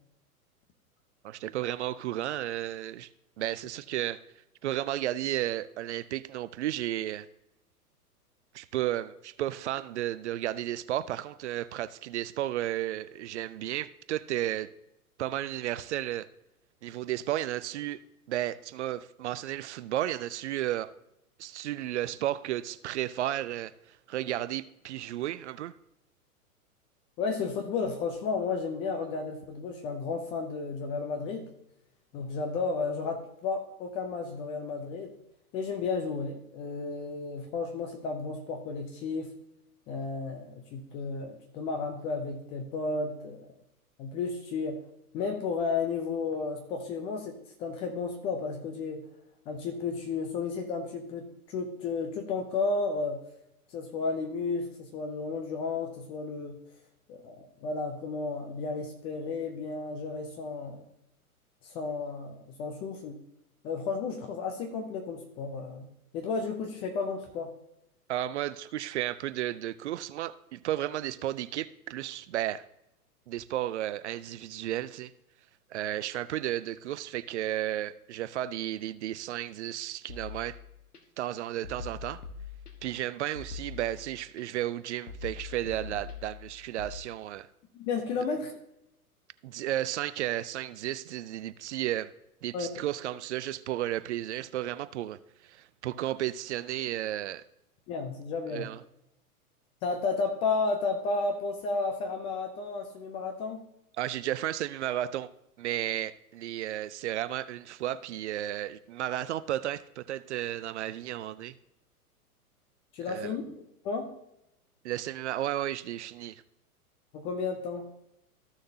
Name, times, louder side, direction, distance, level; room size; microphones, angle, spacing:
voice 1, 1.2-3.1 3.4-4.2 4.6-7.3 8.5-14.7 15.2-16.3 16.8-18.0 18.3-20.9 21.4-25.7 68.1-72.6 73.3-75.1 75.7-80.6 81.2-82.2 82.8-87.5 89.4-92.1 92.4-97.4 98.5-98.8 104.0-105.3 105.6-111.5 113.1-113.3 114.8-116.4, right 13 dB, 50° right, 0.5 m, -33 dB
voice 2, 27.2-31.5 32.1-35.1 35.5-39.3 39.9-43.5 44.0-44.8 45.1-49.0 49.5-53.2 53.7-56.6 57.1-60.8 61.6-63.2 63.6-65.9 66.1-67.5 87.7-88.5 92.5-92.7 97.9-98.7 99.8-103.7 112.9-114.1 117.1-117.9, left 4 dB, 15° left, 0.4 m, -33 dB
sound 1, 80.1-81.0 81.6-83.0 83.3-84.4 85.1-86.9, left 6 dB, 80° left, 1.4 m, -43 dB
14.5 x 6.4 x 2.7 m
figure-of-eight pair, 110°, 45 cm